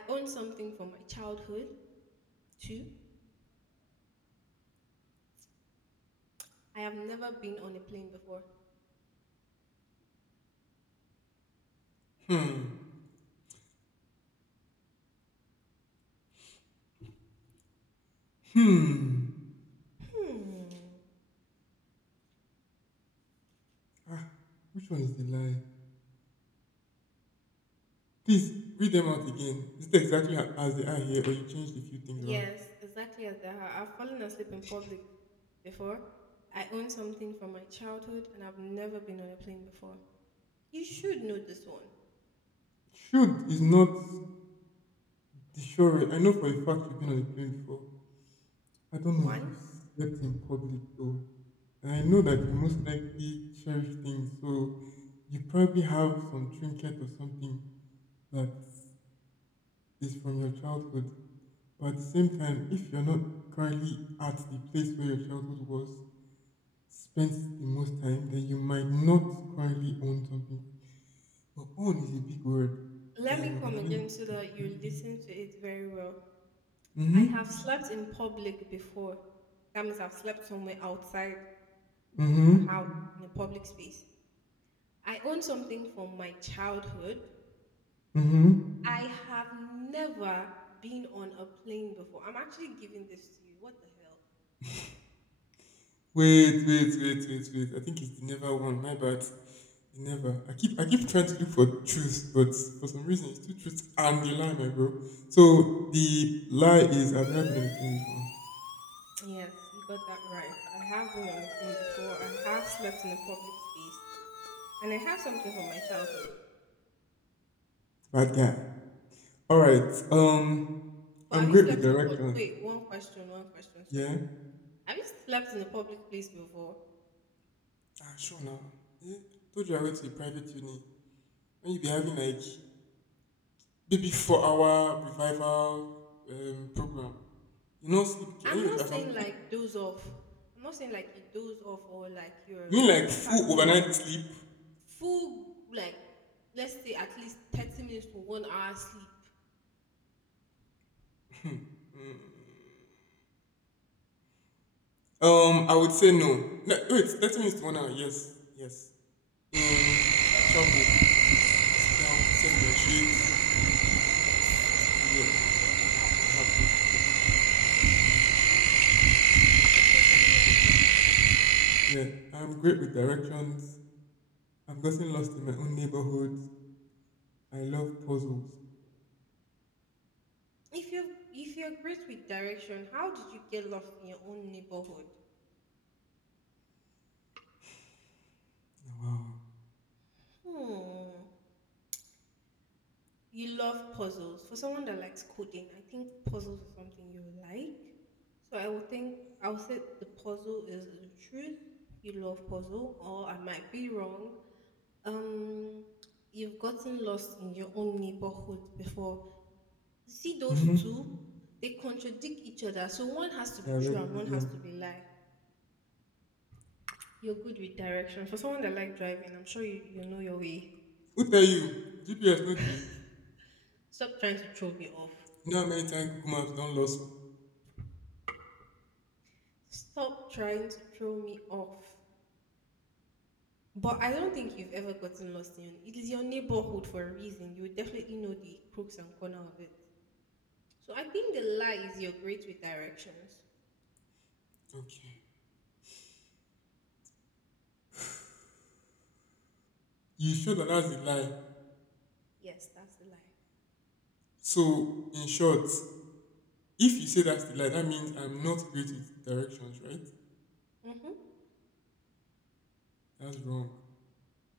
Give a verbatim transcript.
own something from my childhood too. I have never been on a plane before. Hmm. Hmm. Hmm. Ah, which one is the lie? Please read them out again. Is it exactly ha- as they are here, or you changed a few things around? Yes, exactly as they are. I've fallen asleep in public before. I own something from my childhood and I've never been on a plane before. You should know this one. Should is not the sure. I know for a fact you've been on a plane before. I don't know if One? you slept in public though. And I know that you most likely cherish things, so you probably have some trinket or something that is from your childhood. But at the same time, if you're not currently at the place where your childhood was spent the most time, then you might not currently own something. But own is a big word. Let me Um, come let me again so that you listen to it very well. I have mm-hmm. slept in public before. That means I've slept somewhere outside my house Mm-hmm. in a public space. I own something from my childhood. Mm-hmm. I have never been on a plane before. I'm actually giving this to you. What the hell? Wait, wait, wait, wait, wait. I think it's the never one. My bad. The never. I keep I keep trying to look for truth, but for some reason it's two truths and the lie, my bro. So the lie is I've never been on a plane before. Yes, you got that right. I have been on a plane before. I have slept in a public space. And I have something from my childhood. Bad guy. Alright. Um But I'm have you great with slept in pub- wait, direction. one question, one question, sorry. Yeah. Have you slept in a public place before? Ah, sure now. Yeah. Told you I went to a private uni. When you be having like maybe four hour revival um program. You know sleep when I'm you not as I'm saying like doze off. I'm not saying like you doze off or like you're you mean like full chatting overnight sleep? full like let's say at least thirty minutes to one hour sleep. Um, I would say no. No wait, thirty minutes to one hour. Yes, yes. In travel, sit down, set my sheets. So yeah, I have slept before. I totally understand. Yeah, I'm great with directions. I've gotten lost in my own neighborhood. I love puzzles. If you're if you're great with direction, how did you get lost in your own neighborhood? Wow. Hmm. You love puzzles. For someone that likes coding, I think puzzles is something you like. So I would think I would say the puzzle is the truth. You love puzzle, or I might be wrong. Um, you've gotten lost in your own neighborhood before. See those two, Mm-hmm. they contradict each other. So one has to be true and Directly, one has yeah. to be lie. You're good with direction. For someone that like driving, I'm sure you, you know your way. Who tell you? G P S no dey. Stop trying to throw me off. You know how many times Google Maps don't lost me? Stop trying to throw me off. But I don't think you've ever gotten lost in it is your neighborhood for a reason. You would definitely know the crooks and corner of it. So I think the lie is you're great with directions. Okay. You sure that that's the lie? Yes, that's the lie. So, in short, if you say that's the lie, that means I'm not great with directions, right? Mm-hmm. That's wrong.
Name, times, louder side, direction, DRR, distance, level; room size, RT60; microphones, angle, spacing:
voice 1, 0.0-1.7 2.6-2.9 6.7-8.4 20.0-21.0 32.2-35.0 35.6-36.0 36.5-40.0 40.7-41.9 49.2-49.5 50.2-50.4 51.9-52.6 73.2-76.2 77.1-79.2 79.7-81.4 82.5-82.9 83.2-84.0 85.0-87.2 88.8-93.7 94.0-94.2 109.2-114.0 114.8-116.2 121.3-124.1 124.9-126.7 138.4-140.2 140.6-142.8 143.3-143.7 144.9-145.9 146.5-149.1 168.5-168.7 169.7-170.8 175.1-175.2 180.7-185.0 190.4-191.3 193.3-195.1 195.3-196.1 196.3-197.7 198.5-199.1 199.4-199.8 200.2-201.5 202.0-204.3 205.0-205.8 206.3-209.2 210.1-211.1 211.6-215.0 217.2-220.7 222.6-223.0 223.4-223.5 223.9-225.2 228.3-228.4 229.7-231.9 233.7-239.7 240.9-243.3 252.4-253.2 260.8-261.1, right 2 dB, 35° right, 6 dB, 0.8 m, -39 dB
voice 2, 12.3-12.7 18.5-19.3 24.1-24.2 24.9-25.6 28.3-28.5 28.8-31.7 32.1-32.4 43.1-43.9 45.6-47.8 48.9-49.3 50.0-51.2 51.8-53.4 53.7-54.7 55.3-57.6 58.3-58.5 60.0-61.0 61.8-63.2 63.6-65.9 67.2-67.3 67.6-69.2 69.6-70.6 71.8-72.7 73.3-74.0 74.6-75.0 77.0-77.3 82.1-82.6 88.1-88.6 94.6-94.9 96.1-99.2 100.0-103.3 103.6-104.9 105.3-108.2 118.1-118.6 119.5-119.8 120.1-120.6 121.3-122.3 123.9-124.2 128.0-128.6 129.0-129.2 129.6-130.8 131.6-132.5 133.9-135.8 136.3-137.1 137.8-139.0 142.7-144.2 151.3-151.6 151.9-152.2 155.2-158.2 158.6-158.7 159.5-160.0 160.5-160.9 161.8-163.2 163.8-163.9 164.4-164.6 165.0-165.3 166.3-166.5 170.4-170.6 171.9-173.6 174.7-176.3 177.5-178.4 189.0-189.3 210.5-210.8 213.7-214.5 221.2-221.7 222.0-222.8 225.5-227.0 244.7-244.8 248.0-248.2 250.2-251.3 254.4-254.8 255.1-255.8 256.8-258.9 259.3-260.0 263.2-263.7, left 3 dB, 30° left, 6 dB, 0.6 m, -27 dB
Siren, 107.2-116.3, left 6 dB, 55° left, 0.9 m, -41 dB
sound 1, 159.5-171.9, right 10 dB, 80° right, 0.3 m, -23 dB
26.5 x 9.6 x 2.9 m, 1.3 s
head